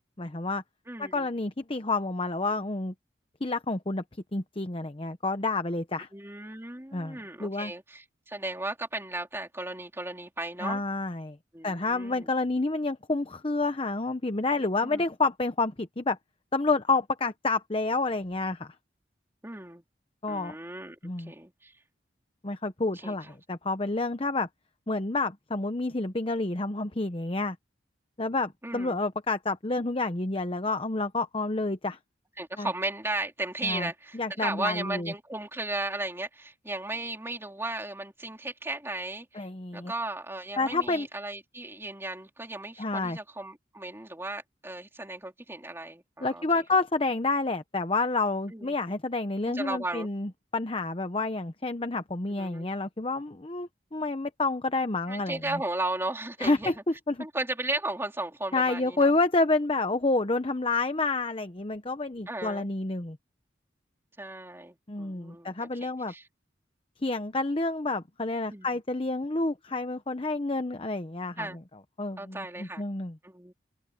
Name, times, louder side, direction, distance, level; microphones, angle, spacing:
voice 1, 0.2-0.6 1.0-2.9 3.4-4.0 4.3-6.1 6.9-7.7 10.6-11.4 11.6-16.2 16.5-18.7 20.2-20.5 21.0-21.3 22.4-24.5 24.9-27.6 28.2-32.0 32.6-32.7 33.6-35.1 39.3-39.9 40.6-41.1 42.8-43.2 46.2-55.4 56.4-57.3 58.5-63.2 64.9-66.1 67.0-71.5 72.0-73.2, left 3 dB, 30° left, 0.9 m, -29 dB
voice 2, 0.9-1.3 6.1-10.8 11.5-12.3 14.8-15.0 19.4-19.8 20.3-21.7 23.0-23.2 28.6-29.0 32.4-39.5 39.7-46.4 48.5-48.7 49.4-50.1 52.3-52.7 55.1-56.7 57.2-59.1 62.3-62.7 64.2-66.3 68.5-68.8 71.4-71.6 72.2-72.8 73.2-73.5, right 2 dB, 15° right, 3.4 m, -35 dB
head